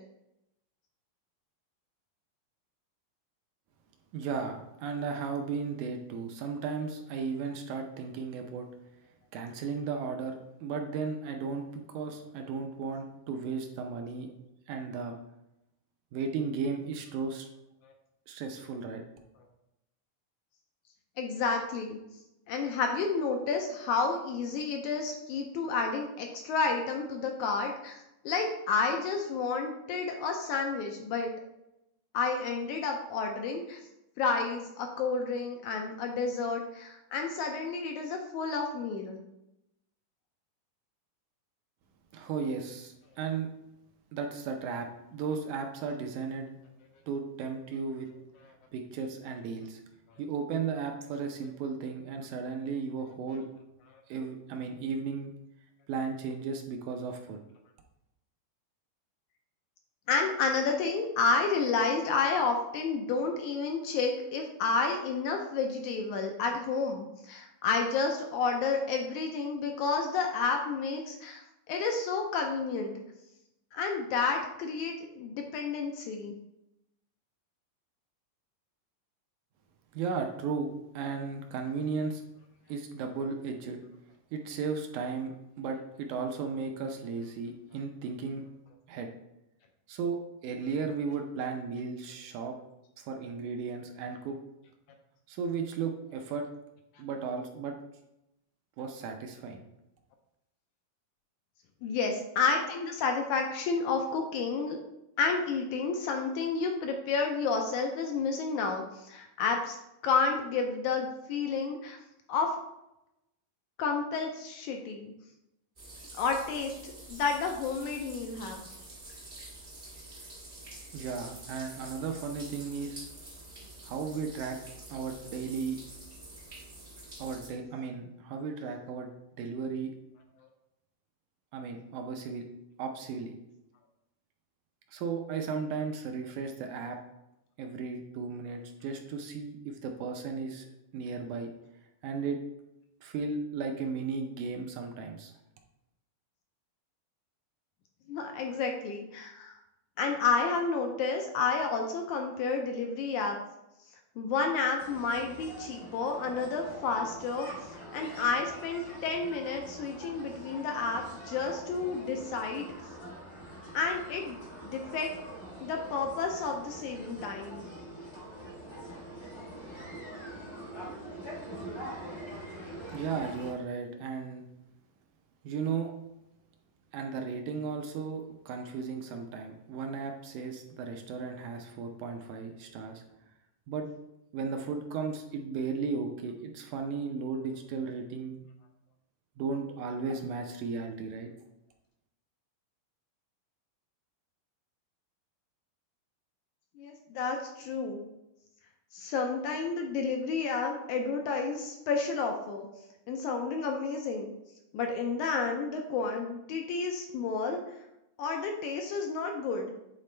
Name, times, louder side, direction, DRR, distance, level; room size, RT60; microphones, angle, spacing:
voice 1, 4.1-8.7 9.3-14.3 14.7-15.2 16.1-17.5 18.3-19.0 42.1-43.5 44.1-46.6 47.1-48.1 48.7-49.8 50.2-53.5 54.1-55.3 55.9-57.4 79.9-80.7 81.0-82.2 82.7-83.8 84.3-88.5 88.9-89.1 89.9-92.6 93.0-94.4 95.3-96.5 97.0-97.8 98.8-99.6 120.9-123.1 123.8-124.6 124.9-125.8 127.2-129.1 129.4-129.9 131.5-132.5 132.8-133.4 134.9-137.0 137.6-140.7 140.9-141.5 142.0-142.4 143.0-145.3 172.9-174.5 175.4-175.9 176.9-183.0 183.7-183.9 184.3-188.5 189.4-191.3, right 5 dB, 80° right, 4 dB, 1.8 m, -35 dB
voice 2, 21.2-22.0 22.5-28.0 28.2-31.3 32.1-33.8 34.2-39.2 60.1-73.0 73.7-76.3 101.8-104.8 105.2-109.8 110.0-112.0 112.3-112.5 113.8-115.1 116.2-118.6 148.1-149.6 150.0-153.4 154.2-162.7 163.7-165.1 165.6-167.6 196.8-198.0 198.9-202.7 203.1-204.3 204.7-207.6 208.2-209.7, left 4 dB, 80° left, 3 dB, 1.7 m, -31 dB
sound 1, 115.8-127.5, right 2 dB, 60° right, 0.5 m, -47 dB
sound 2, 154.8-173.5, right 1 dB, 55° left, 0.7 m, -44 dB
8.8 x 4.1 x 3.3 m, 0.88 s
omnidirectional pair, 4.1 m